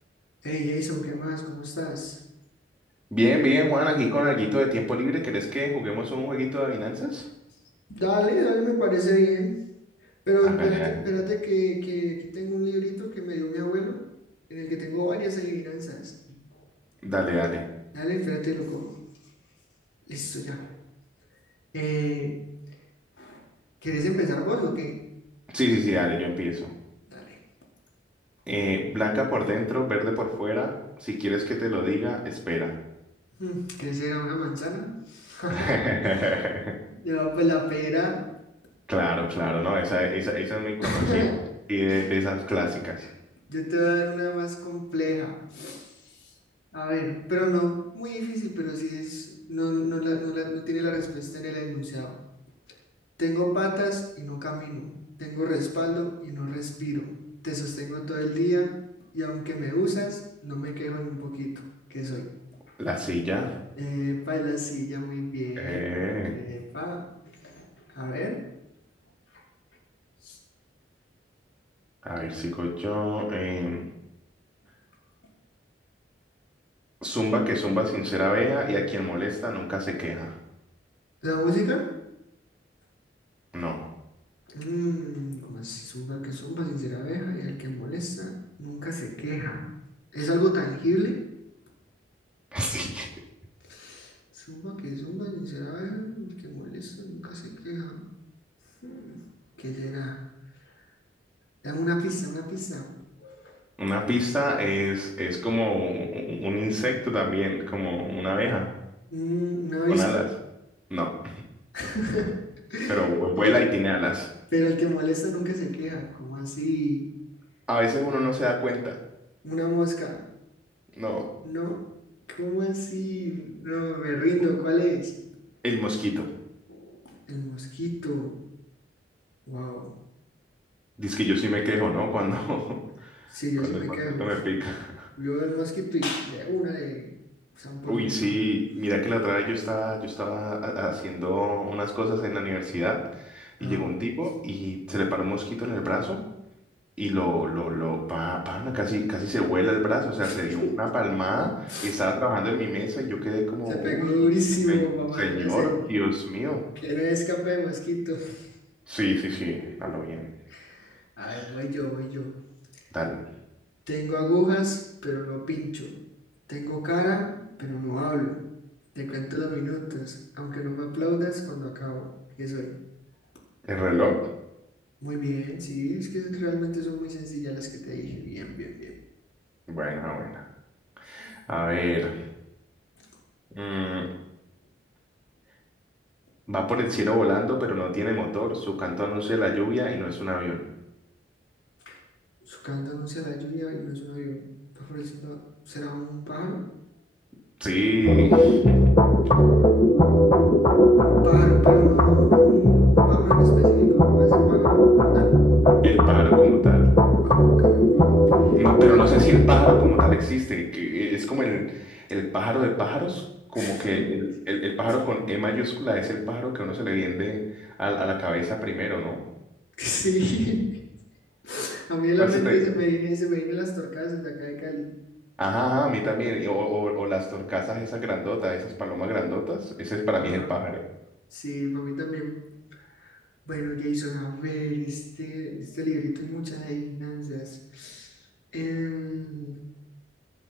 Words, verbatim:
Hey Jason, ¿qué más? ¿Cómo estás? Bien, bien, Juan, aquí con alguito de tiempo libre. ¿Querés que juguemos un jueguito de adivinanzas? Dale, dale, me parece bien. Pero Hágale, espérate, hágale. espérate que, que aquí tengo un librito que me dio mi abuelo, en el que tengo varias adivinanzas. Dale, dale. Dale, espérate, lo cojo. Listo, ya. Eh, ¿Quieres empezar vos o qué? Sí, sí, sí, dale, yo empiezo. Dale. Eh, blanca por dentro, verde por fuera. Si quieres que te lo diga, espera. Mm, ¿Qué será una manzana? Ya, pues la pera. Claro, claro, no, esa, esa, esa es muy conocida y de, de esas clásicas. Yo te voy a dar una más compleja. A ver, pero no muy difícil, pero sí es, no, no, la- no la- no tiene la respuesta en el enunciado. Tengo patas y no camino. Tengo respaldo y no respiro. Te sostengo todo el día y aunque me usas, no me quejo ni un poquito. ¿Qué soy? La silla. Epa, la silla, muy bien. Eh, Epa. A ver. a ver, sigo yo. Eh, zumba que zumba sin ser abeja y a quien molesta nunca se queja. ¿La música? No. Mmm, como así, zumba que zumba sin ser abeja y al que molesta nunca se queja. ¿Es algo tangible? Sí. Zumba que zumba sin ser abeja y al que molesta nunca se queja. Hmm, ¿Qué será? Dame una pista, una pista. Una pista es, es como un un insecto también, como una abeja, Mm, una con avispa. alas. No, pero vu- vuela y tiene alas. Pero el que molesta nunca se queja, como así, A veces uno no se da cuenta. una mosca, No, ¿no? ¿Cómo así? No, me rindo, ¿cuál es? el mosquito. El mosquito. Wow. Dice que yo sí me quejo, ¿no? Cuando, Sí, yo sí cuando el me mosquito quejo. me pica. Yo veo el mosquito y de una de Uy, zampollito. sí, mira que la otra vez yo estaba, yo estaba ha- haciendo unas cosas en la universidad y llegó un Ah, tipo y se le paró un mosquito en el brazo y lo, lo, lo, pa, pana, casi, casi se vuela el brazo, o sea, se dio una palmada y estaba trabajando en mi mesa y yo quedé como, se pegó uy, durísimo se- para señor, matarse. Dios mío. Que no escape de mosquito. Sí, sí, sí, a lo bien. A ver, voy yo, voy yo. Dale. Tengo agujas, pero no pincho. Tengo cara, pero no hablo. Te cuento los minutos, aunque no me aplaudas cuando acabo. ¿Qué soy? ¿El reloj? Muy bien, sí, es que realmente son muy sencillas las que te dije. Bien, bien, bien. Buena, buena. A ver. mm, va por el cielo volando, pero no tiene motor. Su canto anuncia la lluvia y no es un avión. Su canto anuncia la lluvia y no es un avión. Está floreciendo. ¿Será un pájaro? Sí. Un pájaro, pero no un pájaro en específico, como ese pájaro como tal. El pájaro como tal. Ah, ok, ok. No, pero no sé si el pájaro como tal existe, que es como el, el pájaro de pájaros, como que el, el- el pájaro con E mayúscula es el pájaro que uno se le viene a, a la cabeza primero, ¿no? Sí. A mí en la Parce, mente se me te- viene, se me vienen las torcadas de acá de Cali. Ajá, ajá, a mí también. O, o- o las torcasas esas grandotas, esas palomas grandotas, ese es para mí el Ajá. pájaro. Sí, para mí también. Bueno, Jason, a ver, este, este librito hay muchas adivinanzas. Em,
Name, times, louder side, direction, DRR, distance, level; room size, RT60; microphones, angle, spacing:
voice 1, 0.4-2.2 7.9-9.6 10.3-14.0 14.5-16.4 17.9-19.0 20.1-20.7 21.7-22.4 23.2-23.4 23.8-25.0 27.1-27.4 33.4-35.8 36.0-36.3 36.9-38.2 40.8-41.4 41.9-42.1 43.5-45.9 46.7-52.1 53.2-57.1 57.4-58.7 59.1-61.6 61.9-62.3 63.8-65.9 66.3-68.4 70.2-70.4 81.2-81.9 84.5-88.3 88.6-89.7 90.1-91.2 93.7-94.1 94.4-98.0 98.8-99.2 99.6-100.2 101.6-102.9 103.2-103.5 109.1-110.2 111.7-112.4 112.7-113.1 113.4-113.6 114.5-117.1 119.4-120.2 121.4-121.8 122.3-125.1 126.7-128.4 129.5-129.9 133.3-134.3 135.2-137.1 137.6-138.3 143.6-143.9 150.2-150.8 151.7-152.0 153.7-155.7 156.8-158.5 159.9-160.0 160.5-162.3 163.9-166.0 166.5-168.4 168.9-172.1 172.4-172.7 175.0-178.9 181.2-181.3 191.9-192.0 192.5-194.5 194.7-196.7 200.2-200.3 201.0-205.4 207.2-207.9 208.4-209.3 213.5-214.1 219.8-220.8 221.4-224.9 230.1-230.5 231.3-232.4 233.0-233.2 233.5-238.1 238.5-239.6, equal, 80° left, -2 dB, 4.7 m, -29 dB
voice 2, 3.1-7.3 10.4-10.9 17.0-17.7 25.5-26.7 28.5-30.7 31.0-32.7 35.5-36.7 38.9-41.2 41.7-43.1 62.8-63.6 65.6-66.4 72.0-73.8 77.0-80.3 83.5-83.9 92.5-93.1 103.8-108.7 109.9-110.2 110.9-111.4 112.9-114.3 117.7-119.0 121.0-121.3 125.6-126.3 131.0-132.8 133.2-133.3 133.6-133.9 134.2-135.1 137.9-146.2 147.0-154.1 154.7-154.8 155.2-156.6 158.9-160.3 161.3-161.5 162.9-163.2 173.7-174.2 179.7-180.4 181.0-182.3 183.5-184.1 186.5-190.6 197.6-198.7 205.8-206.9 208.6-213.2 213.5-219.2 222.2-222.6 225.4-230.8, left 1 dB, 5° right, -2 dB, 3.5 m, -27 dB
sound 1, 198.0-210.2, equal, 25° left, 1.4 m, -17 dB
23.0 x 8.0 x 6.0 m, 0.83 s
head